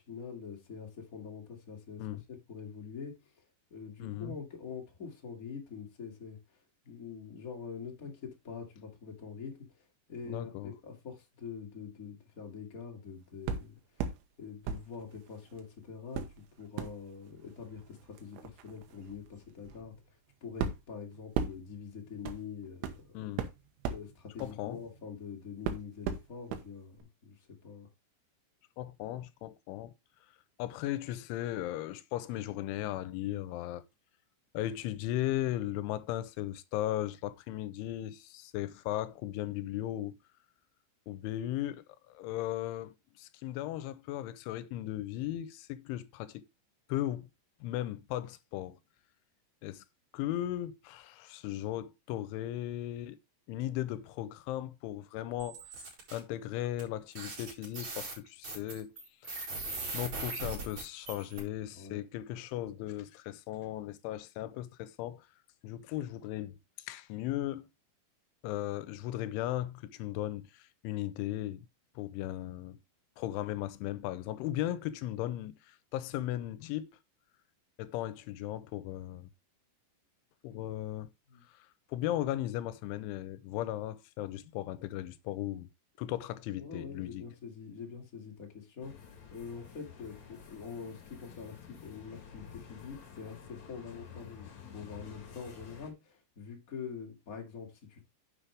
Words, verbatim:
final, c'est assez fondamental, c'est assez Mmh. essentiel pour évoluer. Euh, du coup, Mmh. on, on trouve son rythme. C'est, c'est, mm, genre, euh, ne t'inquiète pas, tu vas trouver ton rythme. Et, et D'accord. à force de, de, de, de faire des gardes, de, de, et de voir tes patients, et cetera, tu pourras euh, établir tes stratégies personnelles pour mieux passer ta garde. Tu pourrais, par exemple, diviser tes nuits euh, Mmh. euh, Je stratégiquement comprends. afin de, de minimiser l'effort, ou bien, je sais pas. Je comprends. Je comprends. Après, tu sais, euh, je passe mes journées à lire, à, à étudier. Le matin, c'est le stage. L'après-midi, c'est fac ou bien biblio ou, ou B U. Euh, ce qui me dérange un peu avec ce rythme de vie, c'est que je pratique peu ou même pas de sport. Est-ce que tu aurais une idée de programme pour vraiment intégrer l'activité physique? Parce que tu sais, nos cours, c'est un peu chargé, Ouais. c'est quelque chose de stressant, les stages, c'est un peu stressant. Du coup, je voudrais mieux, euh, je voudrais bien que tu me donnes une idée pour bien programmer ma semaine, par exemple, ou bien que tu me donnes ta semaine type étant étudiant pour, euh, pour, euh, pour bien organiser ma semaine et voilà, faire du sport, intégrer du sport ou toute autre Ouais, activité ouais, j'ai bien ludique. saisi, j'ai bien saisi ta question. Euh, en fait, euh, pour- en ce qui concerne l'acti- euh, l'activité physique, c'est assez fondamental dans un médecin en général, vu que, par exemple, si tu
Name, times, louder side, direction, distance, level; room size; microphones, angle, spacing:
voice 1, 0.0-3.4 3.7-6.6 6.8-14.1 14.4-20.0 20.4-23.2 23.9-27.9 61.7-62.0 80.5-80.6 81.3-81.4 86.6-98.0, left 6 dB, 30° left, 1.6 m, -45 dB
voice 2, 4.0-4.3 10.3-10.7 23.1-23.5 24.4-24.8 28.8-29.9 30.6-33.8 34.5-40.2 41.1-46.4 46.9-47.3 47.6-48.8 49.6-49.8 50.1-53.2 53.5-55.7 56.1-58.9 59.2-59.3 59.9-65.3 65.6-67.7 68.4-71.7 72.0-72.8 73.2-76.9 77.8-79.3 80.4-81.1 81.5-85.7 86.0-87.3, left 13 dB, 85° left, 3.1 m, -37 dB
sound 1, 13.5-14.2 14.6-15.6 16.1-25.2 25.6-26.7 27.0-27.1, right 7 dB, 80° right, 3.6 m, -39 dB
sound 2, 55.4-56.2 56.8-56.9 57.1-61.4, right 3 dB, 35° right, 5.2 m, -40 dB
sound 3, 88.8-95.9, left 7 dB, 50° left, 2.7 m, -51 dB
10.0 x 7.7 x 3.4 m
omnidirectional pair, 5.5 m